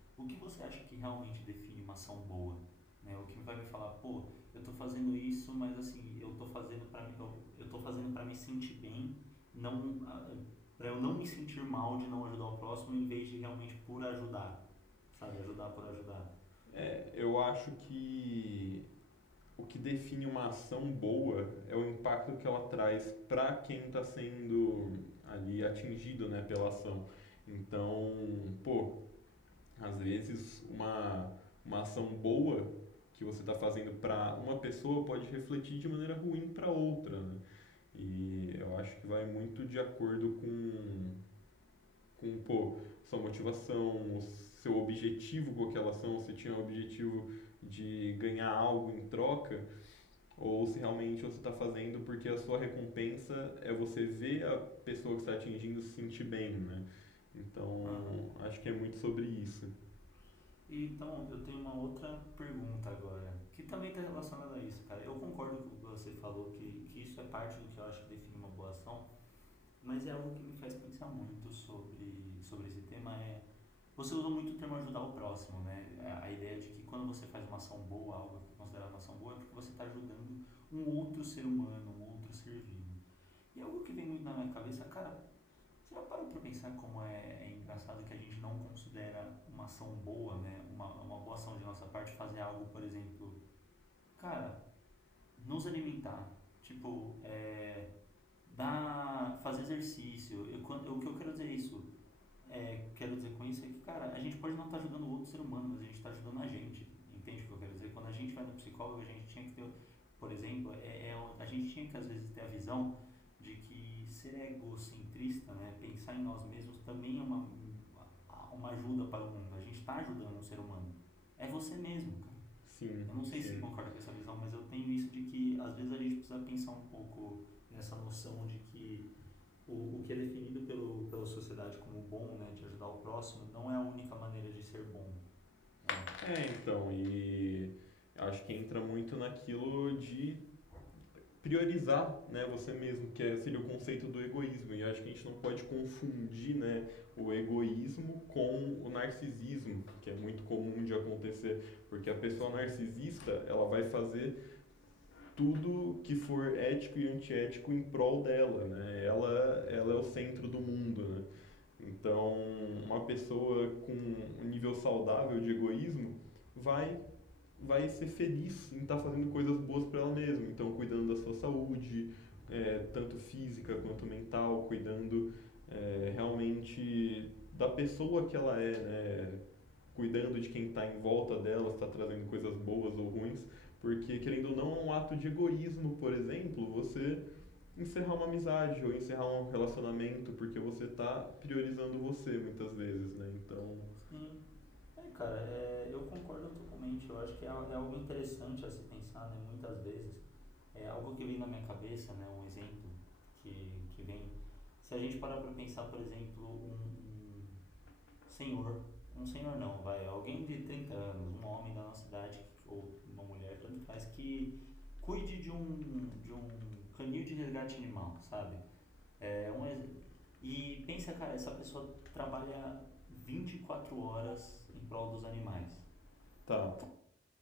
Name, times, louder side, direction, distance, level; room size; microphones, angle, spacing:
voice 1, 0.2-2.7 3.0-14.7 15.1-16.7 24.9-25.0 29.5-29.6 57.8-58.3 60.1-69.5 69.8-73.5 74.0-85.3 85.9-93.5 94.2-94.7 95.4-98.0 98.5-102.0 102.4-121.0 121.4-122.4 123.1-129.3 129.7-135.3 135.8-136.0 140.7-140.9 152.5-152.7 167.5-167.7 172.4-173.0 173.3-174.1 175.8-176.1 179.9-180.0 187.7-188.0 193.6-193.7 194.1-194.7 195.0-200.4 200.7-203.0 203.4-207.6 208.3-218.8 219.2-225.9 226.3-226.4 226.8-226.9, left 1 dB, 15° left, 0.3 m, -45 dB
voice 2, 16.7-18.8 19.7-27.0 27.5-28.9 29.8-31.3 31.7-32.7 33.2-37.4 37.9-41.1 42.2-42.7 43.1-44.2 44.6-47.3 47.6-49.6 50.4-56.8 57.3-59.7 122.8-123.1 123.4-123.6 135.9-137.7 138.2-140.4 141.4-146.8 147.2-149.8 150.1-151.6 152.1-154.3 155.4-161.2 161.8-166.1 166.6-167.0 167.6-172.0 172.5-175.2 175.7-177.3 177.5-179.4 180.0-183.4 183.8-187.2 187.8-193.8 226.5-226.7, left 3 dB, 85° left, 0.4 m, -37 dB
3.4 x 2.0 x 2.2 m
head